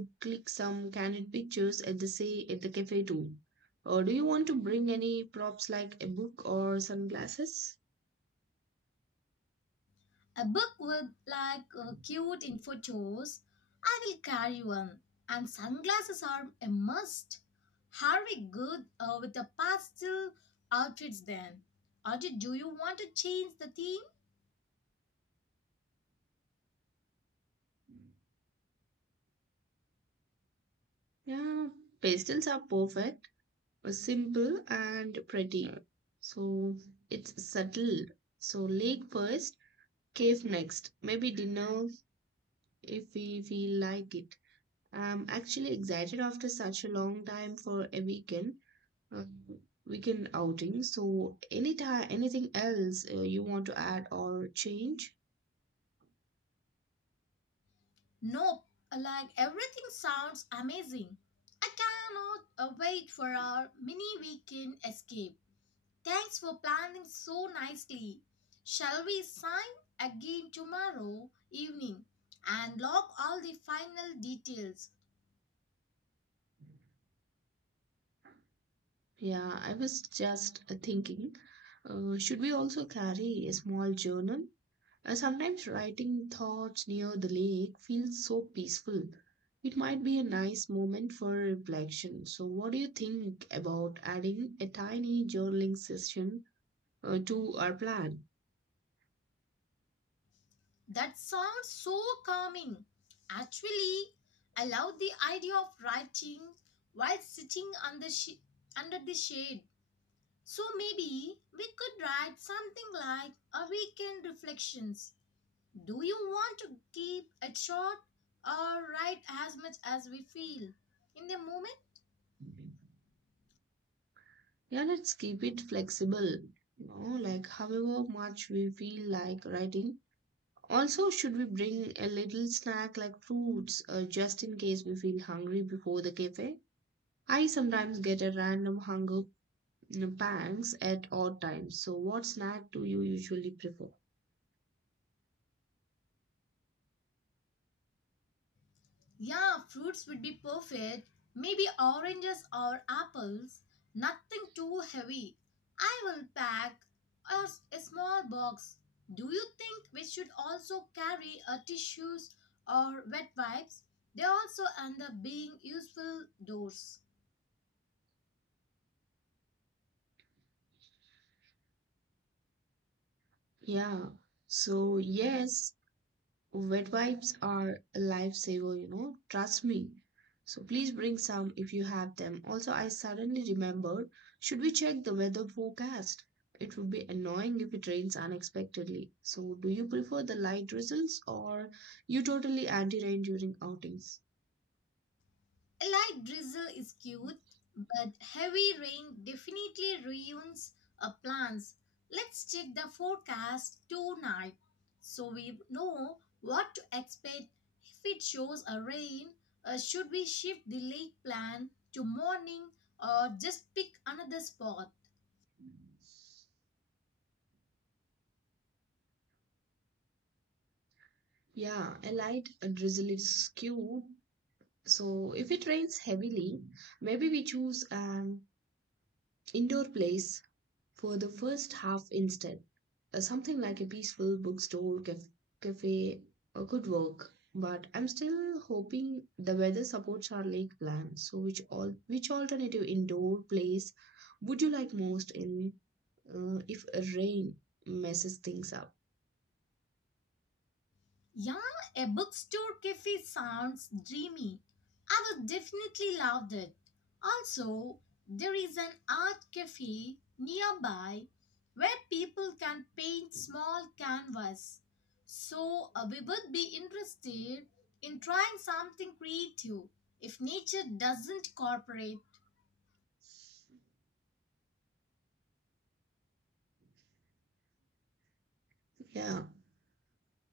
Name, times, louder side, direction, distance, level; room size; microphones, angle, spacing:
voice 1, 0.0-3.4 3.8-7.7 27.9-28.1 31.3-33.2 33.8-35.8 36.2-38.1 38.4-39.5 40.1-42.0 42.8-44.2 44.9-48.6 49.1-49.6 49.9-55.1 76.6-76.8 78.2-78.3 79.2-84.5 85.0-89.2 89.6-96.4 97.0-98.2 122.4-122.8 124.7-126.5 126.8-130.0 130.7-136.6 137.3-139.2 139.9-143.9 173.6-174.2 174.5-175.7 176.5-180.0 180.5-186.2 186.6-194.2 197.2-197.3 215.6-215.9 216.2-216.3 221.5-224.2 224.9-228.4 229.5-230.4 231.0-232.6 233.1-235.3 235.6-236.3 236.5-245.8 246.3-247.5 247.9-248.9 273.3-273.6 279.1-279.5, right 4 dB, 60° right, 0.4 m, -35 dB
voice 2, 10.4-13.4 13.8-15.0 15.3-17.4 17.9-20.3 20.7-21.6 22.0-24.1 58.2-58.6 58.9-61.2 61.6-65.3 66.0-68.2 68.7-72.0 72.4-74.9 100.9-102.8 103.3-104.1 104.6-106.5 106.9-108.4 108.7-109.6 110.5-115.1 115.7-118.0 118.4-120.7 121.2-121.8 149.2-151.0 151.3-153.5 153.9-155.3 155.8-156.8 157.2-158.7 159.1-162.3 162.7-163.8 164.1-167.0 195.8-197.4 197.8-200.7 201.0-201.7 202.1-204.5 205.0-206.2 206.4-207.5 208.0-209.3 209.6-211.7 211.9-212.7 213.0-214.9 251.3-254.6 255.1-256.7 257.2-258.0 258.3-261.3 261.8-264.8 265.3-267.6 268.0-269.9 270.2-272.2, left 6 dB, 85° left, 0.5 m, -37 dB
2.5 x 2.2 x 2.4 m
head